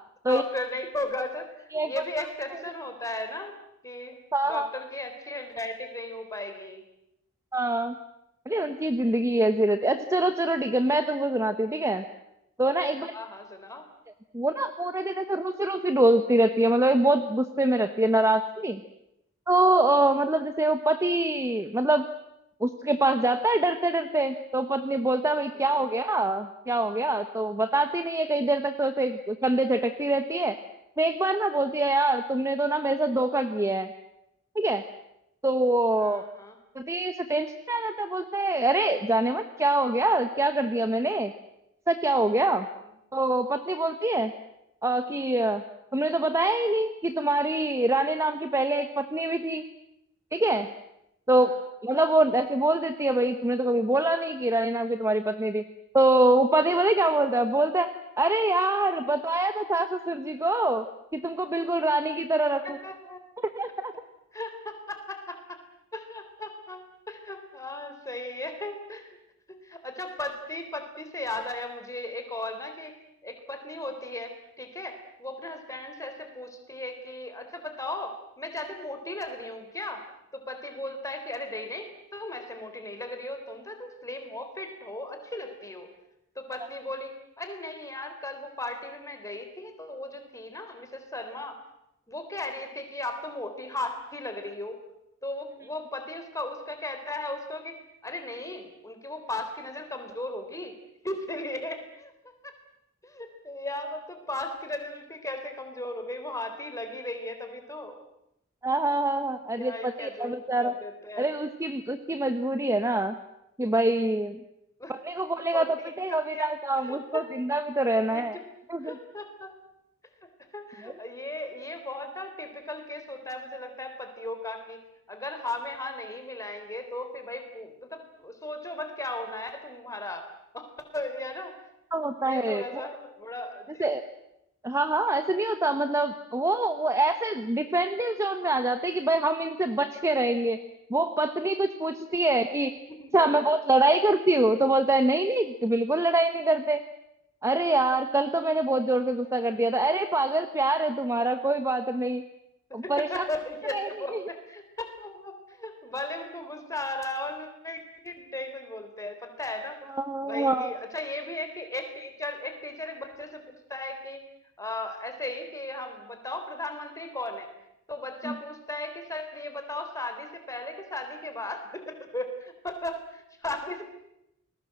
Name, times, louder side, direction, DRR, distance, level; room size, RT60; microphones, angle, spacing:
voice 1, 0.3-1.5 1.8-3.5 3.8-4.1 4.4-6.8 13.0-13.8 25.5-25.8 36.0-36.6 51.3-51.5 52.1-52.2 62.6-63.3 64.3-65.6 65.9-66.8 67.1-69.2 69.6-72.9 73.2-80.0 80.3-85.9 86.4-87.1 87.4-91.6 92.1-94.8 95.2-97.8 98.0-100.7 101.0-102.1 102.4-102.5 103.0-108.0 109.6-110.3 110.6-111.3 114.8-114.9 115.5-116.5 116.8-117.2 118.1-118.2 118.8-119.5 120.5-124.8 125.1-130.2 130.5-130.7 130.9-131.5 132.2-133.9 142.3-142.4 143.0-143.4 152.7-159.8 160.2-163.4 163.7-164.2 164.6-167.5 167.9-173.8, left 2 dB, 15° left, 6 dB, 3.8 m, -36 dB
voice 2, 1.7-2.0 4.3-4.7 7.5-8.0 8.5-12.0 12.6-13.1 14.3-18.8 19.5-22.0 22.6-30.6 31.0-33.9 34.5-34.8 35.4-36.2 36.7-41.3 41.9-42.7 43.1-44.3 44.8-45.6 45.9-49.6 50.3-50.7 51.3-51.5 51.8-55.6 55.9-57.9 58.2-60.9 61.1-62.8 63.6-63.9 108.6-110.7 111.2-113.2 113.6-114.4 114.9-115.7 116.0-118.4 118.7-118.9 120.8-120.9 131.9-132.9 133.8-134.0 134.6-140.6 140.9-142.7 143.1-146.8 147.4-152.2 152.7-153.2 153.7-154.2 159.9-160.7 168.2-168.4, right 2 dB, 15° right, 9 dB, 1.0 m, -25 dB
29.0 x 21.0 x 7.7 m, 0.83 s
head